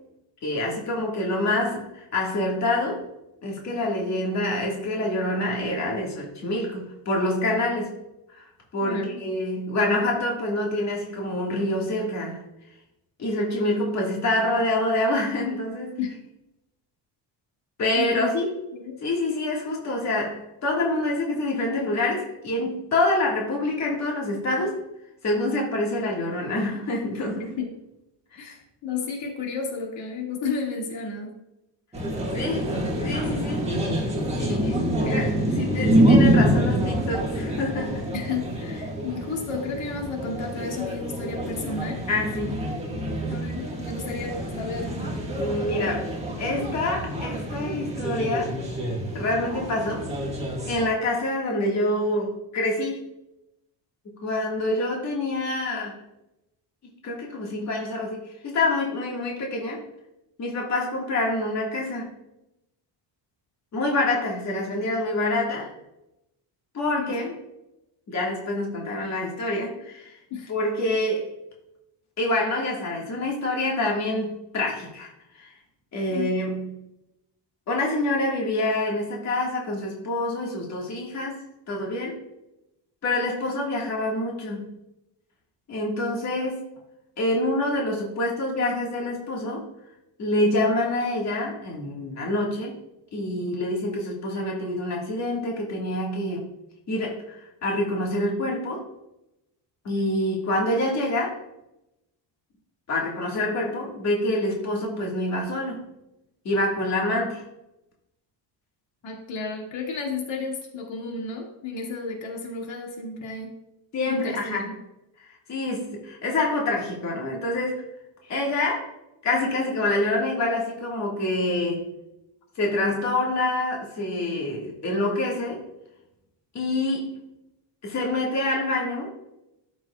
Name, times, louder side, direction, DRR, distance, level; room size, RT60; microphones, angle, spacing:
voice 1, 0.4-3.0 3.4-7.9 8.3-12.4 13.2-16.0 17.8-18.6 19.0-24.8 25.2-27.6 28.3-28.5 32.3-32.7 33.0-33.7 34.4-38.1 42.1-42.7 45.3-48.5 49.1-50.1 50.7-53.0 54.2-56.0 57.0-59.8 60.4-62.1 63.7-65.7 66.7-67.4 68.1-70.1 70.5-71.3 72.2-75.5 75.9-76.8 77.7-81.4 81.7-82.2 83.0-84.7 85.7-86.7 87.2-89.7 90.2-92.8 93.1-96.5 96.9-98.8 99.8-101.4 102.9-105.8 106.4-107.4 113.9-114.7 115.2-117.8 118.2-118.9 119.2-121.9 122.5-125.6 126.5-127.2 127.8-129.1, left 2 dB, 35° left, -2 dB, 1.6 m, -26 dB
voice 2, 8.8-9.2 16.0-16.1 18.0-18.3 18.7-19.0 27.6-27.7 28.4-31.4 38.1-42.0 43.3-45.1 67.0-67.1 70.3-70.5 76.1-76.3 109.0-113.5 114.1-114.7, left 4 dB, 80° left, 0 dB, 2.0 m, -32 dB
sound 1, 31.9-50.8, right 1 dB, 15° right, 1.5 m, -26 dB
13.0 x 6.1 x 2.3 m, 0.87 s
cardioid pair, 175°, 44 cm